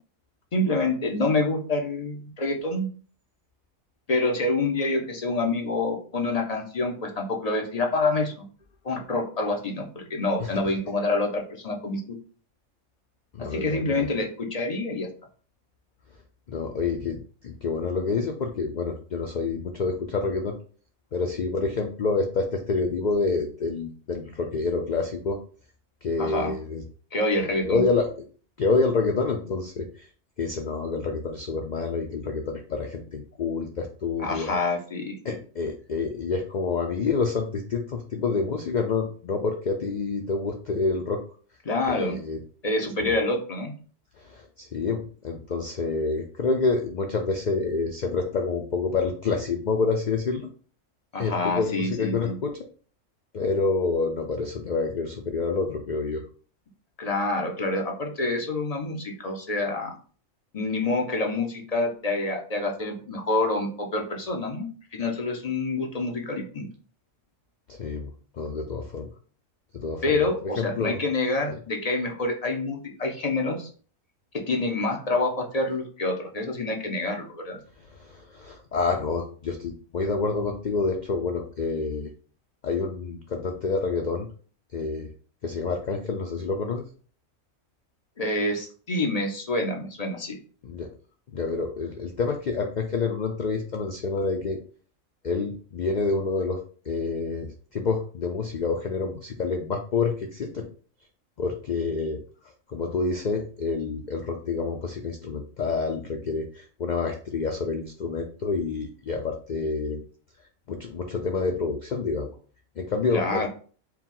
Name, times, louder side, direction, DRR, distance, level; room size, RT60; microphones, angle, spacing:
voice 1, 0.5-2.9 4.1-8.4 8.8-12.2 13.4-15.1 26.2-26.5 27.1-27.8 34.2-35.2 41.6-42.2 42.6-43.7 51.1-52.4 57.0-60.0 60.5-66.7 70.0-73.7 74.3-77.6 88.2-90.4 113.1-113.5, left 2 dB, 35° left, 1 dB, 0.7 m, -27 dB
voice 2, 13.3-14.1 16.5-20.5 21.1-25.4 26.0-26.8 27.6-28.1 28.6-30.1 30.4-34.5 35.2-41.2 41.9-42.4 43.0-43.1 44.2-50.5 51.2-52.6 53.3-56.2 67.8-69.1 69.7-70.2 70.6-71.0 78.0-82.1 82.6-84.3 84.7-85.1 85.4-86.8 90.6-90.9 91.3-94.6 95.2-96.6 96.9-100.7 101.4-102.2 102.7-110.0 110.7-112.3 112.8-113.5, left 4 dB, 90° left, 3 dB, 0.4 m, -28 dB
4.5 x 2.3 x 3.7 m, 0.42 s
omnidirectional pair, 1.4 m